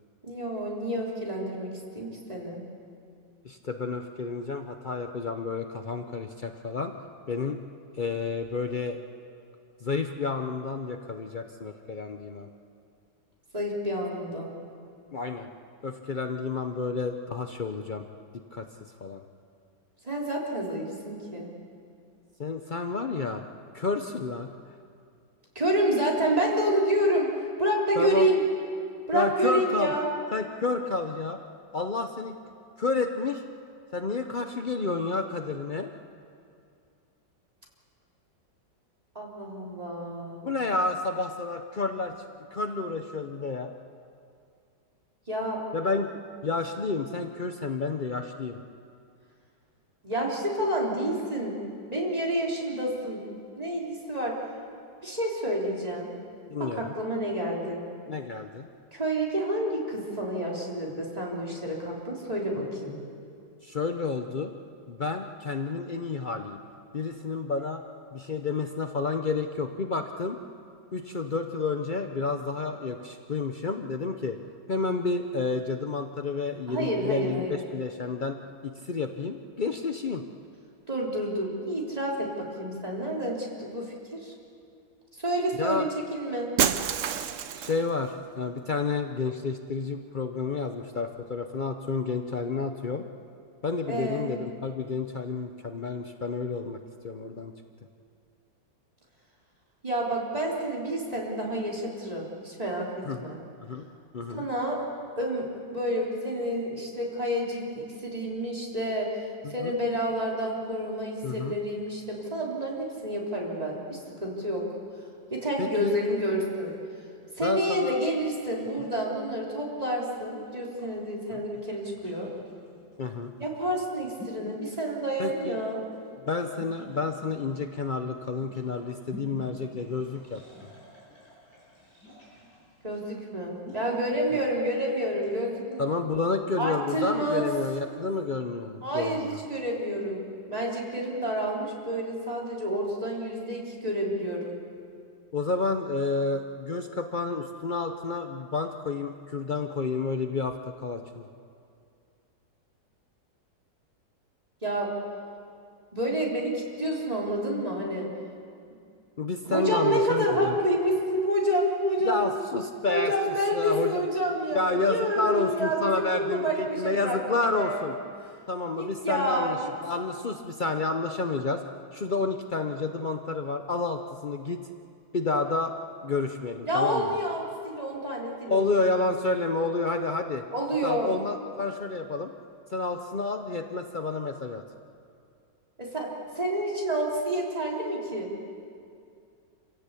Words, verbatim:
Yo, niye öfkelendirmek iste- istedim? İşte ben öfkeleneceğim, hata yapacağım, böyle kafam karışacak falan. Benim eee, böyle zayıf bir anımdan yakalayacaksın öfkelendiğim an. Zayıf bir anımdan. Aynen. Öfkelendiğim an böyle daha şey olacağım, dikkatsiz falan. Sen zaten zayıfsın ki. Sen, sen var ya, körsün lan. Körüm zaten, ben de onu diyorum. Bırak da Tamam. göreyim. Ya Bırak kör göreyim kal. ya. Sen kör kal ya. Allah seni kör etmiş. Sen niye karşı geliyorsun ya kaderine? Allah Allah. Bu ne ya, sabah sabah körler çıktı. Körle uğraşıyoruz bir de ya. Ya Ya ben yaşlıyım. Sen körsen ben de yaşlıyım. yaşlı falan değilsin. Benim yarı yaşındasın. Ne ilgisi var? Bir şey söyleyeceğim. Bak Dinliyorum. aklıma ne geldi. Ne geldi? Köydeki hangi kız sana yaşlı dedi de sen bu işlere kalktın? Söyle bakayım. Şöyle oldu. Ben kendimin en iyi haliyim. Birisinin bana bir şey demesine falan gerek yok. Bir baktım üç yıl dört yıl önce biraz daha yakışıklıymışım. Dedim ki hemen bir e, cadı mantarı ve Hayır, yirmi hayır, yirmi beş hayır. bileşenden iksir yapayım. Gençleşeyim. Dur dur dur. Bir itiraf et bakayım sen. Nereden çıktı bu fikir? Söyle söyle, Ya çekinme. şey var, e, bir tane gençleştirici programı yazmışlar. Fotoğrafını atıyorsun, genç halini atıyor. Ben de bir deneyeyim dedim. Ee, Harbi genç halim mükemmelmiş. Ben öyle olmak istiyorum. Oradan çıktı. Ya bak, ben seni bir sene daha yaşatırım. Hiç merak Hı etme. hı hı hı. Sana öm- böyle seni işte kayacık iksiriymiş de Hı hı. seni belalardan koruma Hı hı. iksirleriymiş de sana bunların hepsini yaparım ben. Hiç sıkıntı yok. Yeter ki Peki gözlerim görsün. ben Seneye de sana gelirsin burada bunları toplarsın. Diyor senede, senede bir kere çıkıyor. hı hı. Yaparsın iksirini. Bir sene dayan Peki ya. ben sana ben sana ince kenarlı, kalın kenarlı istediğim mercekle gözlük yaptım. Gözlük mü? Ya göremiyorum, göremiyorum. Gözlük Tamam, bulanık görüyorum. Buradan mı göremiyorsun? arttırmaz. Yakını mı görünüyor? Hayır, Görmüyor. hiç göremiyorum. Merceklerim daralmış, böyle sadece ortadan yüzde iki görebiliyorum. O zaman e, göz kapağının üstüne altına bir bant koyayım, kürdan koyayım, öyle bir hafta kal açalım. Ya böyle beni kilitliyorsun, anladın mı? Hani Biz seninle hocam ne kadar anlaşırız hocam. haklıymışsın hocam, hocam, Ya sus be, hocam sus ya neredesin hocam. hocam ya? Ya yazıklar Ya olsun ya sana sakın verdiğim bak bir eğitime, şey yazıklar yapma olsun. ya. Tamam mı? Biz Git seninle ya. anlaşıp, anla sus bir saniye, anlaşamayacağız. Şurada on iki tane cadı mantarı var. Al altısını git. Bir daha da görüşmeyelim, Ya tamam mı? olmuyor, altı on tane değil. Oluyor, yalan söyleme, oluyor, hadi hadi. Tamam, Oluyor. olmaz, şöyle yapalım. Sen altısını al, yetmezse bana mesaj at. E sen, senin için altısı yeterli mi ki?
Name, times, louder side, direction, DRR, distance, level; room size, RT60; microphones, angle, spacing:
voice 1, 0.2-2.6 13.5-14.5 20.0-21.5 25.6-27.3 27.6-28.4 29.1-30.1 39.2-40.4 45.3-45.6 50.0-51.6 51.9-53.2 53.6-54.3 55.0-56.1 56.6-57.8 58.9-63.0 76.7-77.6 80.9-84.3 85.2-86.5 93.9-94.3 99.8-103.4 104.3-104.8 105.2-105.4 105.7-109.1 109.5-114.6 115.3-116.8 117.4-122.3 123.4-125.8 132.8-135.8 136.6-137.5 138.8-144.5 154.6-154.9 155.9-158.1 159.5-162.3 162.9-167.8 168.8-169.6 176.7-178.7 180.5-181.1 185.8-186.1 186.4-188.3, right 1 dB, 20° right, -3 dB, 3.8 m, -29 dB
voice 2, 3.4-6.9 7.3-7.6 7.9-9.0 9.8-12.5 15.1-15.5 15.8-18.0 18.5-18.6 19.0-19.2 22.4-23.4 23.7-24.5 28.0-28.3 29.1-29.9 30.3-31.4 31.7-32.4 32.8-33.4 33.9-35.9 40.4-42.2 42.5-43.7 45.7-46.1 46.4-48.6 56.5-57.0 58.1-58.7 63.6-64.5 64.9-66.6 66.9-67.8 68.1-70.4 70.9-74.4 74.7-80.2 85.6-85.8 87.6-93.0 93.6-96.8 97.0-97.5 103.0-103.3 103.6-103.8 104.1-104.4 109.4-109.7 111.2-111.5 115.6-116.0 117.4-118.0 121.3-121.4 123.0-123.3 125.2-125.6 126.3-130.7 134.3-134.4 135.8-139.4 145.3-151.3 159.2-160.5 162.0-163.1 163.5-164.0 164.5-167.9 168.5-169.6 169.8-171.6 171.9-174.6 175.1-175.7 176.0-177.1 178.5-180.4 180.8-182.3 182.7-184.6, left 4 dB, 75° left, 6 dB, 0.4 m, -30 dB
Shatter, 86.6-87.9, right 8 dB, 60° right, 0.8 m, -27 dB
sound 1, 120.7-135.4, left 1 dB, 55° left, 8.7 m, -49 dB
27.5 x 16.5 x 8.4 m, 2.4 s
omnidirectional pair, 2.1 m